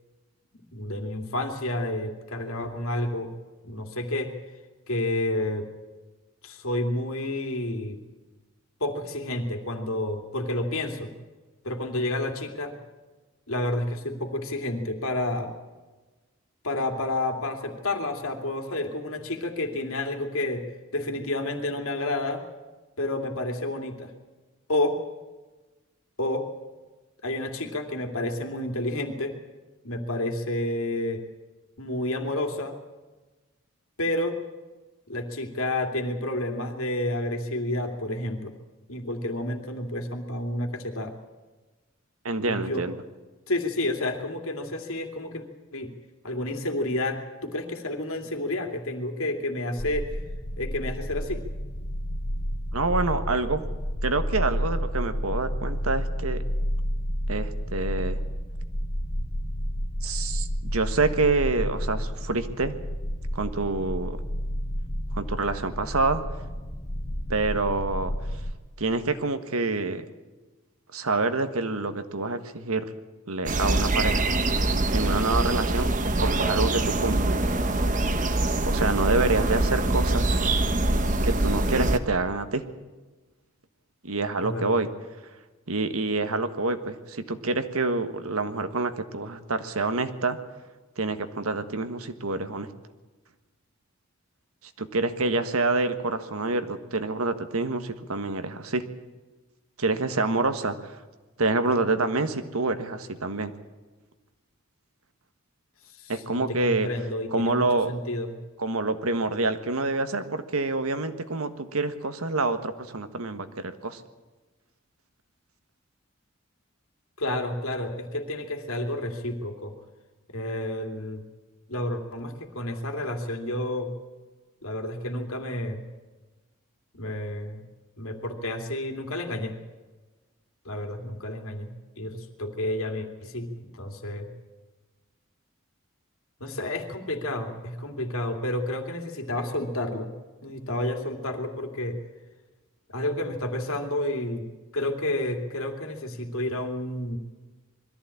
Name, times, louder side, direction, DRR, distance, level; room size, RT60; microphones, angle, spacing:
voice 1, 0.7-3.3 3.6-4.3 4.9-5.7 6.4-8.0 8.8-11.1 11.6-12.7 13.5-15.5 16.6-20.6 20.9-22.4 23.0-24.1 24.7-25.0 26.2-26.5 27.2-29.3 29.8-31.3 31.8-32.8 34.0-34.4 35.1-38.5 38.9-41.1 42.4-42.8 43.5-45.4 45.7-45.9 46.2-50.1 50.6-51.4 84.4-84.7 105.9-108.4 117.2-119.7 120.3-121.2 121.7-123.9 124.6-125.9 126.9-127.6 128.0-129.6 130.6-134.3 136.4-140.1 140.4-142.0 142.9-144.4 144.7-147.2, left 1 dB, 75° left, 4 dB, 2.6 m, -30 dB
voice 2, 42.2-43.0 52.7-53.6 54.0-56.4 57.3-58.2 60.0-62.7 63.3-64.2 65.1-66.2 67.3-68.1 68.8-70.0 70.9-72.8 73.3-74.3 74.9-75.9 76.2-77.4 78.6-80.3 81.2-82.6 84.0-84.9 85.7-90.4 91.0-92.7 94.8-98.8 99.8-101.0 101.4-103.5 106.1-106.9 107.3-107.9 108.6-114.0, right 3 dB, 85° right, 9 dB, 1.5 m, -27 dB
sound 1, 49.8-68.5, equal, 35° left, 1.2 m, -31 dB
sound 2, 73.5-82.0, right 2 dB, 35° right, 1.1 m, -24 dB
21.5 x 14.5 x 8.6 m, 1.2 s
head